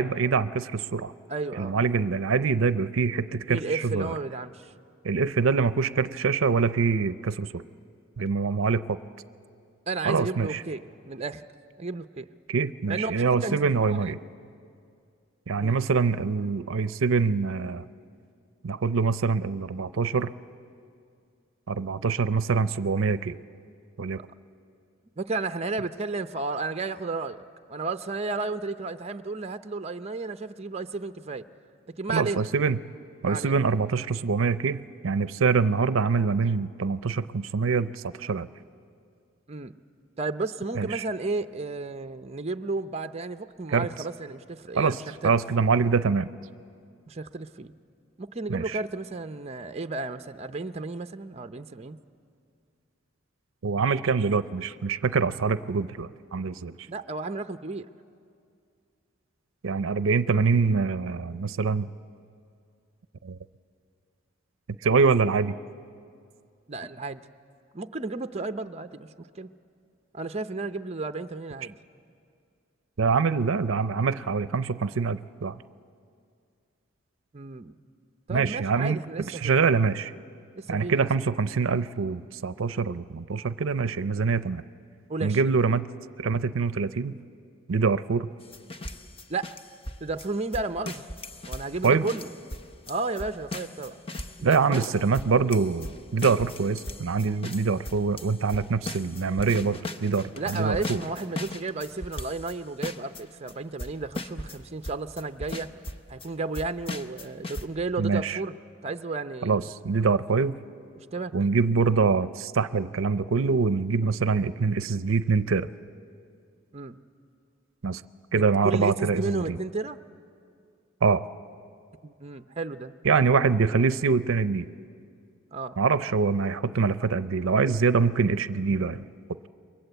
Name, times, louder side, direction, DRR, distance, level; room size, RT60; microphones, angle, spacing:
voice 1, 0.0-1.1 1.6-4.1 5.0-7.6 8.2-9.0 10.0-10.6 12.5-14.2 15.5-17.8 18.6-20.3 21.7-23.4 24.0-24.2 32.1-32.8 33.2-38.5 40.8-41.0 43.7-43.9 44.7-46.3 48.5-48.8 53.6-56.7 59.6-61.9 63.2-63.4 64.8-65.6 73.0-75.6 78.3-79.0 79.4-80.1 80.7-84.6 85.2-85.9 86.2-87.1 87.7-88.3 91.8-92.0 94.4-101.0 108.0-108.4 109.4-110.6 111.3-115.7 117.8-118.0 118.3-119.6 121.0-121.2 123.0-124.7 125.8-129.0, right 5 dB, 75° right, 14 dB, 0.5 m, -24 dB
voice 2, 1.3-1.8 3.5-4.7 8.2-8.3 9.9-11.5 11.8-12.3 12.8-14.0 15.6-15.8 24.2-24.3 25.2-27.4 27.7-31.5 31.9-32.4 33.2-33.6 39.5-39.8 40.2-45.4 47.1-47.7 48.2-52.0 56.9-57.9 66.7-67.2 67.7-69.5 70.1-71.8 77.3-77.7 78.3-79.5 80.6-81.3 85.1-85.6 89.3-89.5 90.0-91.1 91.4-92.3 92.9-94.0 94.4-95.0 100.3-105.7 106.1-108.5 108.8-109.7 111.0-111.4 116.7-117.0 118.3-120.0 122.0-122.9 125.5-125.8, right 3 dB, 30° right, 9 dB, 0.6 m, -33 dB
sound 1, 88.4-102.6 102.8-103.2 103.5-103.6 103.8-104.6 104.8-106.3 106.5-107.7, left 2 dB, 30° left, 0.9 m, -37 dB
29.0 x 22.5 x 8.0 m, 2.3 s
head